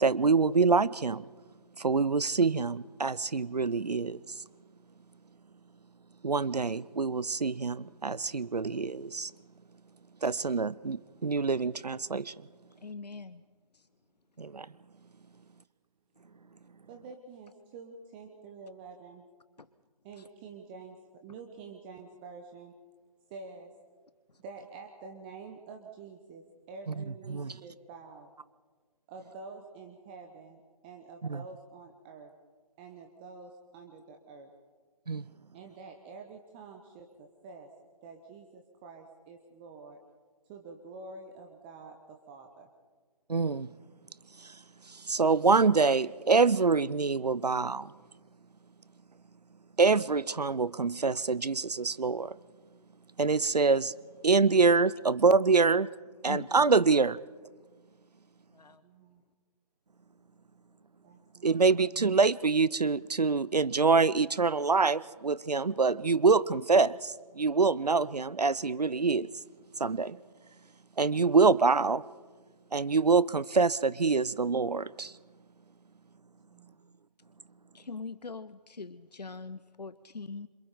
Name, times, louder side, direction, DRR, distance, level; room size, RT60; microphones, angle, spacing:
voice 1, 0.0-1.2 1.8-4.2 6.2-9.3 10.2-12.3 14.4-14.7 27.0-27.5 31.3-31.4 35.1-35.2 43.3-43.7 44.4-44.5 44.9-47.9 49.8-52.3 53.2-53.9 54.2-55.9 56.2-57.2 61.4-69.3 69.8-70.2 71.0-72.0 72.7-75.1, right 4 dB, 75° right, 21 dB, 0.7 m, -25 dB
voice 2, 12.8-13.4 13.7-13.8 19.6-19.7 56.3-56.5 58.5-58.8 77.7-80.5, left 4 dB, 75° left, 15 dB, 0.8 m, -42 dB
voice 3, 16.9-19.2 20.0-21.0 21.2-22.7 23.3-23.7 24.4-28.3 29.1-32.3 32.8-34.5 35.5-37.7 38.0-40.0 40.5-42.7 58.8-59.2 61.0-61.8 76.5-76.8, right 4 dB, 15° right, 4 dB, 1.1 m, -48 dB
29.5 x 27.0 x 3.9 m, 1.5 s
figure-of-eight pair, 145°, 21 cm